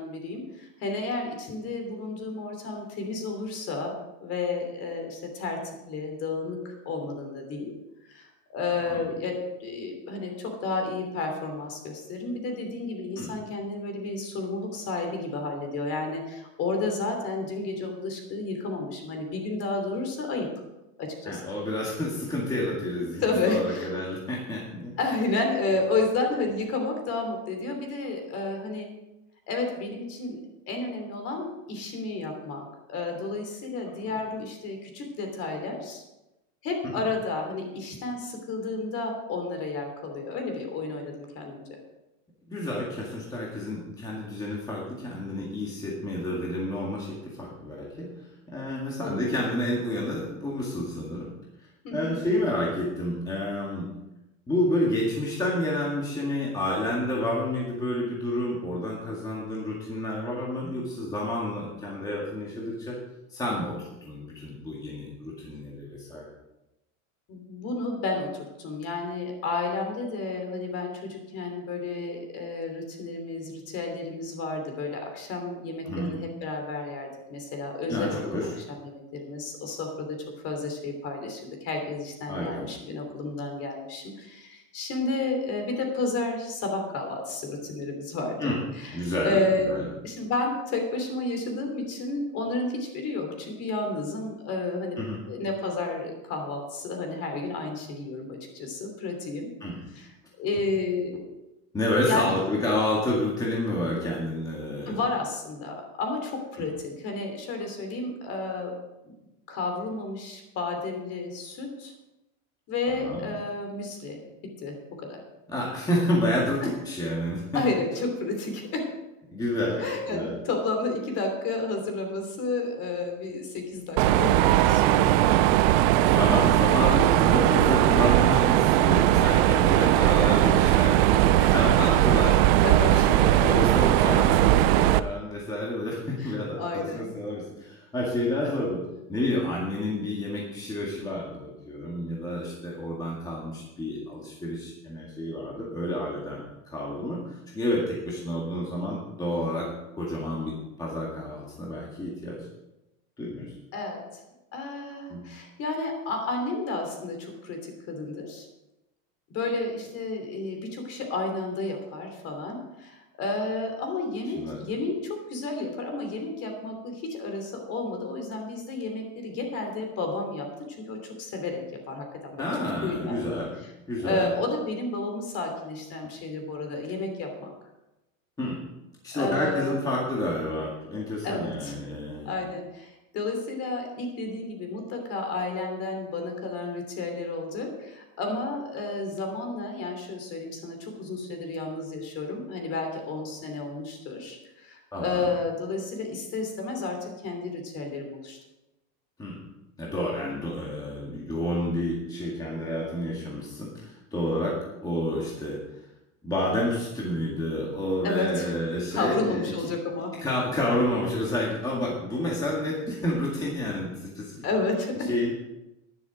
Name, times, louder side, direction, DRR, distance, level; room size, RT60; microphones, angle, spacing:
voice 1, 0.0-7.7 8.1-20.5 21.0-21.4 23.2-23.9 25.0-28.9 29.5-36.0 36.6-41.8 49.0-49.3 51.8-52.1 67.3-78.5 78.8-89.7 90.0-95.0 95.3-99.5 99.9-100.1 100.4-101.3 102.1-102.4 104.8-108.7 109.1-109.2 109.5-111.9 112.7-114.8 115.0-115.2 116.6-116.7 117.5-118.9 119.8-125.3 125.6-125.8 130.4-130.6 132.6-133.3 136.2-137.1 138.4-138.6 153.7-154.0 154.5-158.5 159.3-170.5 170.8-171.6 171.9-172.4 172.8-173.1 174.0-177.5 179.1-179.7 181.2-181.8 182.2-198.4 208.0-208.5 208.9-210.1 214.4-215.1, left 3 dB, 35° left, 4 dB, 3.0 m, -31 dB
voice 2, 21.2-25.0 34.0-34.1 42.5-48.1 48.5-51.3 51.9-53.9 54.5-63.0 63.3-66.3 75.9-76.1 77.9-78.5 82.3-82.7 88.4-88.6 88.9-89.8 95.0-95.2 99.6-99.8 101.7-105.0 106.6-106.7 113.0-113.3 115.5-117.6 119.3-120.4 125.3-125.7 126.0-138.8 139.1-149.7 150.0-152.4 153.2-153.5 155.1-155.2 164.3-164.6 172.4-173.5 173.9-174.3 178.4-178.6 179.0-182.3 194.9-195.2 199.2-199.4 199.8-204.6 204.8-205.6 206.2-209.5 210.2-214.4 215.1-215.3, left 1 dB, 10° left, -4 dB, 2.0 m, -29 dB
Mechanisms, 124.0-135.0, right 14 dB, 50° right, 0.5 m, -19 dB
11.5 x 11.0 x 5.1 m, 0.95 s
supercardioid pair, 160°, 41 cm